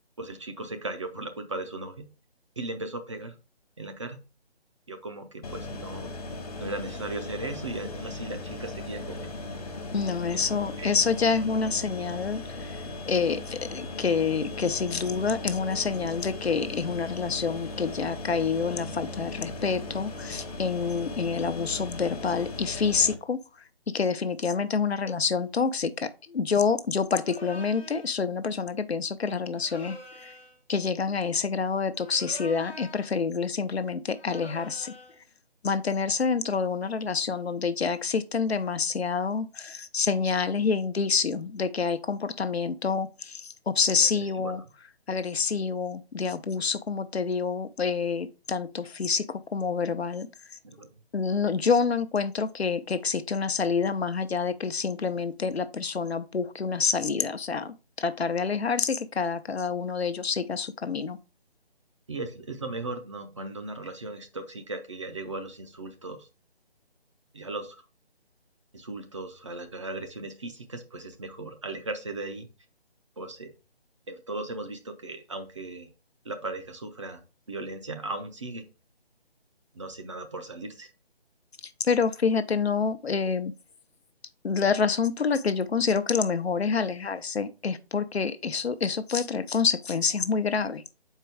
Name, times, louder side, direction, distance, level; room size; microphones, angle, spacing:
voice 1, 0.2-2.1 2.6-3.4 3.8-4.2 4.9-6.1 6.6-9.3 10.3-10.9 44.0-44.7 50.6-50.9 62.1-66.3 67.3-67.8 68.7-72.5 73.2-73.5 74.1-75.9 76.2-77.2 77.5-78.6 79.7-80.9, right 2 dB, 30° right, 0.5 m, -37 dB
sound 1, 5.4-23.1, left 2 dB, 35° left, 0.8 m, -38 dB
voice 2, 9.9-12.8 13.1-23.4 23.9-30.0 30.2-30.3 30.7-34.9 35.6-44.6 45.1-50.3 51.1-61.2 81.8-83.5 84.4-90.8, left 5 dB, 80° left, 0.8 m, -27 dB
sound 2, 27.2-28.1 29.5-30.6 31.9-33.2 34.2-35.2, left 1 dB, 10° left, 0.6 m, -46 dB
6.0 x 4.5 x 3.4 m
figure-of-eight pair, 155°, 31 cm